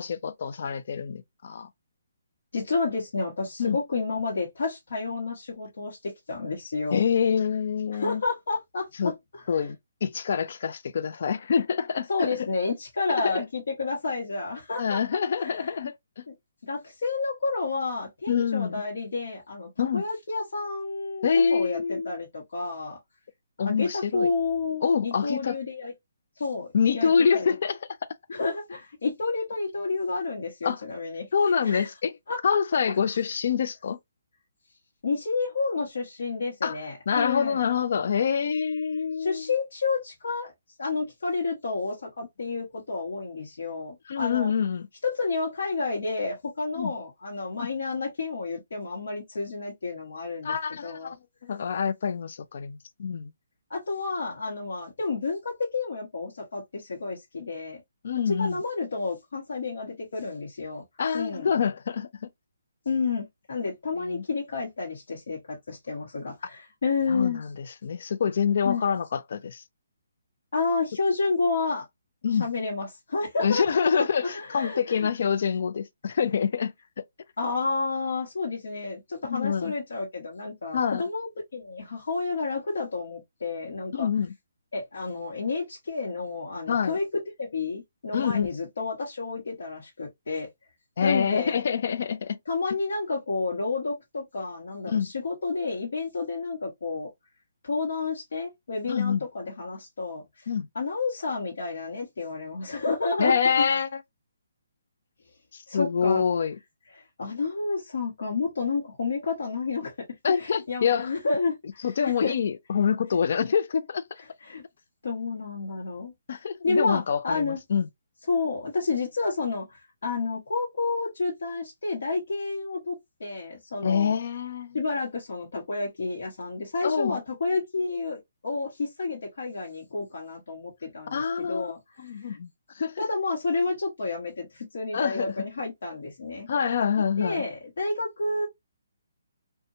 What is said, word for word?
仕事をされてるんですか？実はですね、私すごく今まで多種多様な仕事をしてきたんですよ。ええー、ちょっと一から聞かせてください。そうですね、一から聞いてください、じゃあ。学生の頃は店長代理で、うん、あのたこ焼き屋さんとかをやってたりとか、えー、揚げたこを二刀流で焼いて、そう、二刀流一刀流と二刀流があるんですよ、ちなみに。そうなんです。え、関西ご出身ですか？西日本の出身ですね。なるほど、なるほど。へえ。出身地を近あの聞かれると大阪っていうことは多いんですよ。あの、うんうん、一つには海外で他の、うん、あのマイナーな県を言ってもあんまり通じないっていうのもあるんですけど。あ、やっぱります、わかります。うん、あとはあの、まあ、でも文化的にもやっぱ大阪ってすごい好きで、うんうん、うちがなまると関西弁が出てくるんですよ。あ、うん、そうだった。うん、なんでたまに切り替えたりして生活してますが、うん、そうなんですね。すごい全然わからなかったです。うん、ああ、標準語は喋れます。うん、完璧な標準語です。ああ、そうですね。ちょっと話それちゃうけど、うん、なんか子供の時に母親が楽だと思って、なんか、うん、えあの エヌエイチケー の, あの、はい、教育テレビの前にずっと私を置いてたらしくって。うん、えー、たまになんかこう朗読とかなんだろう、うん、仕事でイベントでなんかこう登壇してウェビナーとかで話すと、うんうん、アナウンサーみたいだねって言われます。えー、すごい。アナウンサーか、もっとなんか褒め方ないのか。いや、いやとてもいい褒め言葉じゃないですか。どうなんだろう。でもなんかわかります。うん、そう、私実はそのあの高校を中退して大研を取ってその、えー、しばらくそのたこ焼き屋さんで最初はたこ焼きを引っ提げて海外に行こうかなと思ってたんですけど、ただまあそれはちょっとやめて普通に大学に入ったんですね。で大学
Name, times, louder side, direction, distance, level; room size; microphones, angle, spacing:
voice 1, 0.0-1.7 3.6-3.8 6.9-8.2 9.0-9.1 9.5-12.3 13.2-13.5 14.8-16.2 18.3-18.8 19.8-20.0 21.2-22.1 23.6-24.3 24.8-25.6 26.7-27.8 30.6-30.8 31.3-32.1 32.4-34.0 36.6-36.8 37.1-39.5 44.1-44.9 46.8-46.9 47.6-47.7 50.4-51.2 51.4-53.3 58.0-58.6 61.0-62.1 64.0-64.2 67.1-67.5 67.8-69.6 72.2-72.5 73.4-76.7 79.2-79.7 80.7-81.0 83.9-84.3 86.7-87.0 88.1-88.5 91.0-92.4 94.9-95.1 98.9-99.2 100.5-100.7 103.2-104.0 105.7-106.6 110.2-111.1 111.8-114.0 116.3-117.9 123.8-124.8 126.8-127.2 131.1-132.5 132.8-133.0 134.9-135.3 136.5-137.4, left 6 dB, 45° left, 0.4 m, -26 dB
voice 2, 2.5-7.1 7.9-9.7 12.0-15.8 16.3-16.4 16.6-23.0 23.6-25.9 26.4-27.6 28.3-32.0 32.3-32.6 32.9-33.3 35.0-37.7 39.2-40.5 40.8-44.5 45.0-51.2 53.7-57.8 58.2-60.8 61.1-61.6 62.8-67.5 68.6-68.9 70.5-71.8 72.3-75.1 77.4-84.1 84.7-90.5 91.0-91.6 92.4-97.1 97.6-103.7 105.7-106.3 106.9-112.4 113.1-113.4 114.2-114.6 115.0-116.1 116.6-117.6 118.2-119.7 120.0-124.2 124.7-132.4 133.0-136.5 137.2-138.5, left 4 dB, 60° left, 1.0 m, -30 dB
2.8 x 2.2 x 2.5 m
hypercardioid pair, 175°, 0 cm